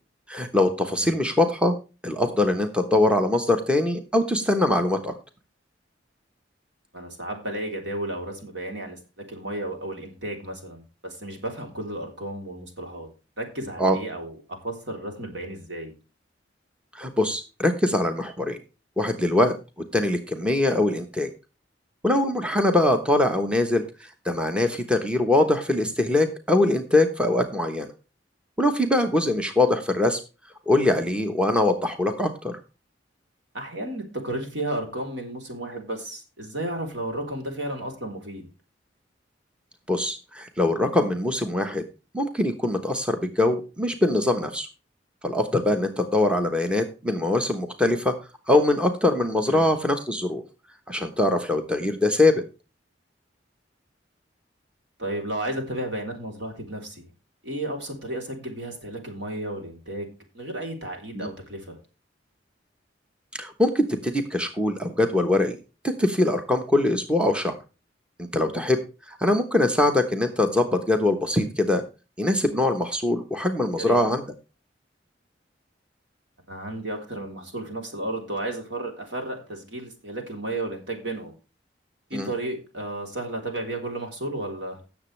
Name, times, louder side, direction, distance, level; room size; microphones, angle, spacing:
voice 1, 0.3-1.7 2.0-5.1 13.8-14.0 16.9-18.6 19.0-19.5 19.9-21.3 22.0-27.9 28.6-30.2 30.7-32.5 39.9-41.8 42.1-44.7 45.2-48.1 48.5-50.4 50.9-52.4 61.1-61.3 63.3-65.6 65.8-67.6 68.3-68.8 69.1-71.8 72.2-74.2 82.1-82.3, left 1 dB, 5° right, 1.0 m, -22 dB
voice 2, 6.9-9.0 9.3-13.1 13.4-15.9 33.5-38.4 49.5-49.7 55.0-57.0 57.4-61.8 73.8-74.0 76.5-81.3 82.1-84.8, right 1 dB, 75° right, 3.4 m, -33 dB
17.0 x 7.1 x 3.2 m
head